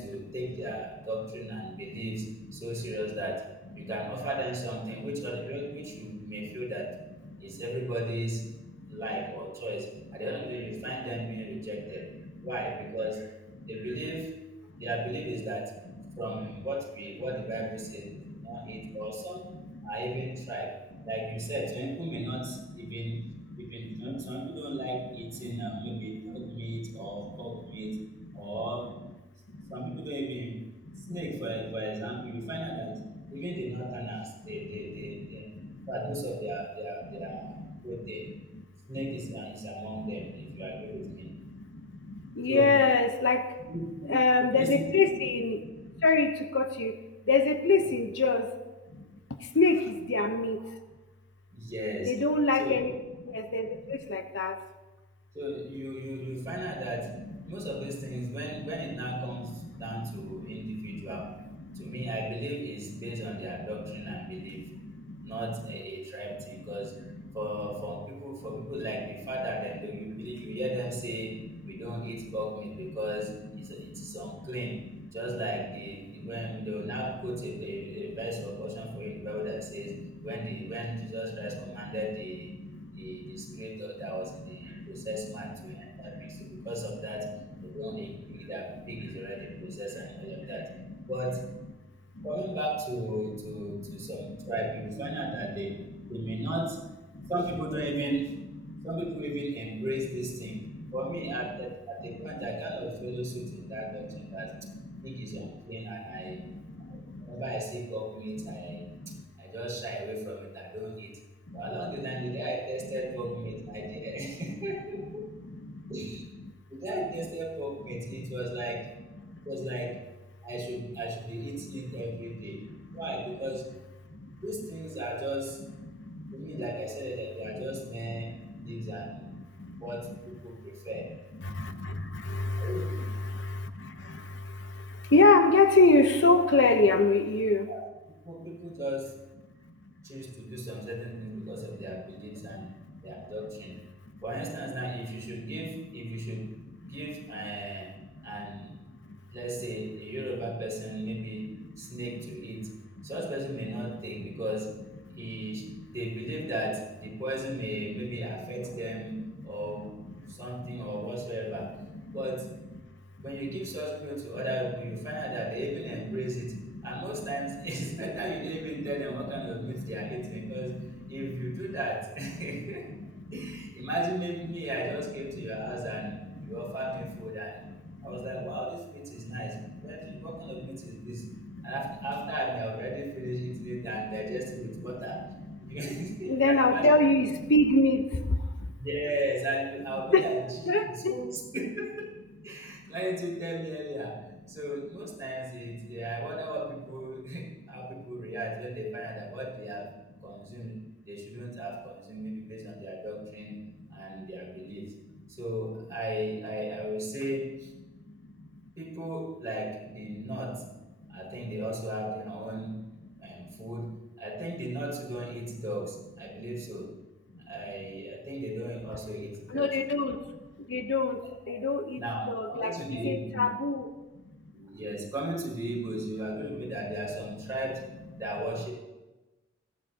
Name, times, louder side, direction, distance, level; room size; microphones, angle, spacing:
voice 1, 0.0-3.4 3.7-6.9 7.4-8.5 8.9-12.1 12.4-13.3 13.7-14.4 14.8-15.7 16.2-18.1 18.4-19.5 19.8-20.7 21.0-23.2 23.6-28.0 28.3-28.9 29.7-30.6 31.1-33.0 33.3-35.5 35.9-37.5 37.8-38.3 38.9-41.3 42.5-42.8 43.7-44.1 44.5-44.9 51.5-52.1 52.6-52.9 55.3-57.2 57.4-61.3 61.8-64.6 65.2-71.4 71.6-74.8 75.1-80.0 80.2-82.5 82.9-87.3 87.6-90.7 91.1-91.4 92.2-95.8 96.1-96.8 97.3-98.3 98.8-100.6 100.9-104.5 105.0-106.4 106.9-108.8 109.4-111.1 111.5-115.2 115.9-116.2 116.7-118.9 119.4-120.0 120.4-122.6 122.9-123.7 124.4-125.6 126.3-128.3 128.6-129.3 129.8-131.1 132.6-133.1 137.7-137.8 138.2-139.2 140.0-142.7 143.0-143.8 144.2-146.6 146.9-147.9 148.2-148.8 149.3-152.7 153.0-154.8 155.2-160.0 160.3-161.8 162.1-162.5 163.2-166.6 166.8-170.8 171.1-172.9 173.3-176.2 176.4-177.6 178.0-181.2 181.6-185.3 185.7-186.9 188.8-190.5 191.0-192.1 192.4-199.9 200.2-203.6 203.9-204.9 205.4-207.7 208.8-210.6 211.1-212.8 213.2-216.9 217.4-219.7 222.0-223.4 224.5-227.9 228.2-228.7, right 1 dB, 15° right, 5.5 m, -36 dB
voice 2, 42.4-43.5 44.1-45.6 46.0-46.9 47.3-48.5 49.6-50.6 52.0-52.9 53.3-54.6 131.6-131.9 132.3-132.7 135.1-137.6 186.3-188.1 190.1-190.3 190.7-191.2 219.5-220.2 220.7-221.2 221.5-222.0 222.3-223.9, left 3 dB, 70° left, 0.9 m, -23 dB
21.5 x 16.0 x 2.9 m
head